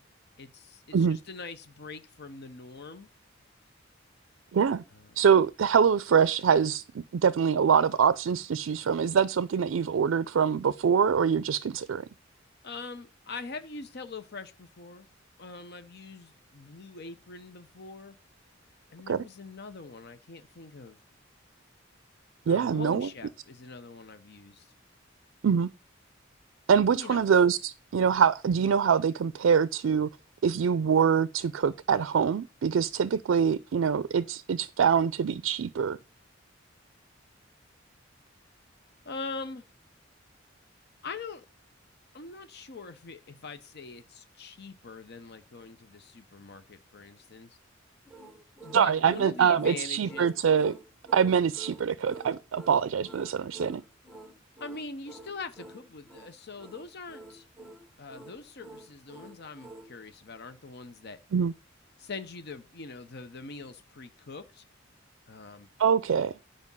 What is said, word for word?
It's it's mm-hmm. just a nice break from the norm. Yeah. So HelloFresh has definitely a lot of options to choose from. Is that something that you've ordered from before, or you're just considering? Um, I have used HelloFresh before. Um, I've used Blue Apron before. And okay. there's another one I can't think of. Yeah, um, no. Chef is another one I've used. Mm-hmm. And which you one know, of those, you know, how do you know how they compare to if you were to cook at home? Because typically, you know, it's it's found to be cheaper. Um, I don't. I'm not sure if it, if I'd say it's cheaper than like going to the supermarket, for instance. Sorry, I meant um, it's cheaper to. I meant it's cheaper to cook. I apologize for this understanding. I mean, you still have to cook with this, so those aren't uh, those services. The ones I'm curious about aren't the ones that mm-hmm. send you the you know the the meals pre-cooked. Um, okay.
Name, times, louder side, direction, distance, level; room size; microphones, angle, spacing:
voice 1, 0.4-3.1 4.9-5.1 12.6-15.1 15.4-18.1 18.9-21.0 22.5-24.7 26.9-27.2 39.0-39.6 41.0-41.4 42.1-47.6 48.6-50.3 54.6-57.4 58.0-61.2 62.0-64.6 65.3-65.7, left 4 dB, 55° left, 0.8 m, -42 dB
voice 2, 4.5-4.8 5.2-12.1 19.1-19.2 22.5-23.1 25.4-25.7 26.7-30.1 30.4-36.0 48.7-50.8 51.1-53.8 61.3-61.5 65.8-66.4, right 7 dB, 75° right, 0.4 m, -24 dB
sound 1, 48.1-59.9, right 2 dB, ahead, 1.0 m, -48 dB
9.6 x 5.2 x 5.4 m
head